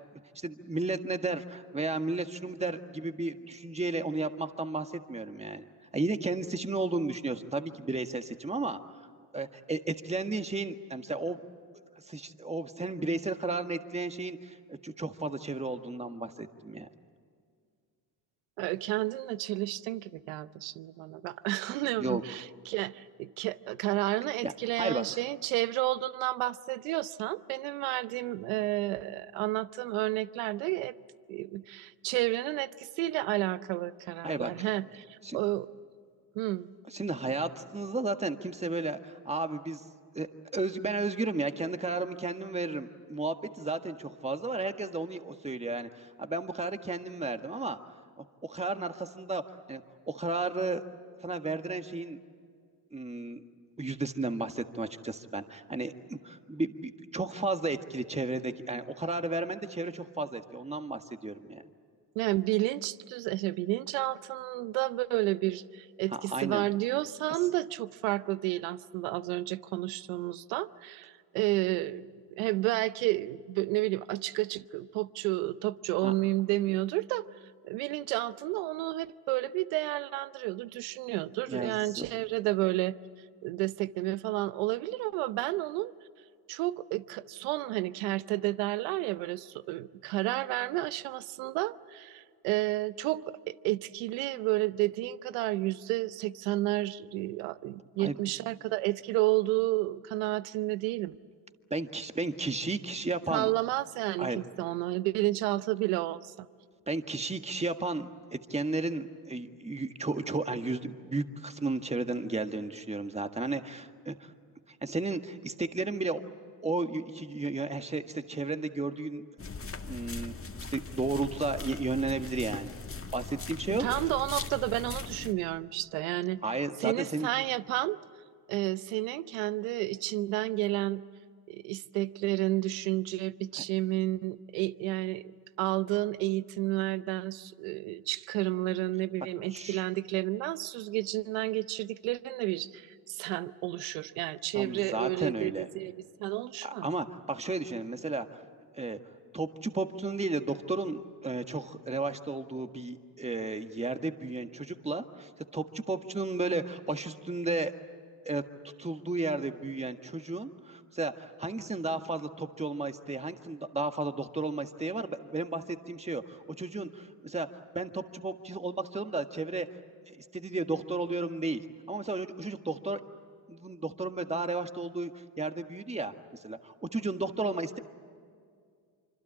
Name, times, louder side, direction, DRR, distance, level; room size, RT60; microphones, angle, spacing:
voice 1, 0.4-5.7 5.9-8.8 9.3-11.4 12.1-16.9 22.0-22.2 24.4-25.0 34.2-34.7 35.2-35.4 36.9-39.8 40.2-40.3 40.5-47.8 48.2-49.4 49.7-50.8 51.2-52.2 52.9-53.4 53.8-61.6 66.3-66.7 76.0-76.1 81.5-82.1 98.0-98.2 101.7-103.5 104.2-104.4 106.9-114.3 114.8-116.2 116.6-119.2 119.8-120.4 120.7-122.7 123.1-124.1 126.4-127.3 139.5-139.8 144.5-145.7 146.6-148.4 148.8-149.0 149.3-157.7 158.2-158.4 158.8-169.7 170.1-173.0 173.5-176.1 176.4-177.8, right 3 dB, 15° right, 8 dB, 1.7 m, -33 dB
voice 2, 18.6-30.9 31.3-35.7 36.3-36.7 62.2-77.3 77.6-83.0 83.4-85.9 86.5-101.2 103.3-106.3 123.7-126.4 126.8-128.0 128.5-131.0 131.5-135.2 135.6-145.9 146.2-146.9, right 18 dB, 80° right, 16 dB, 0.8 m, -31 dB
sound 1, 119.4-125.3, left 4 dB, 30° left, 1.9 m, -40 dB
25.5 x 25.5 x 8.7 m, 2.1 s
hypercardioid pair, 60°, 47 cm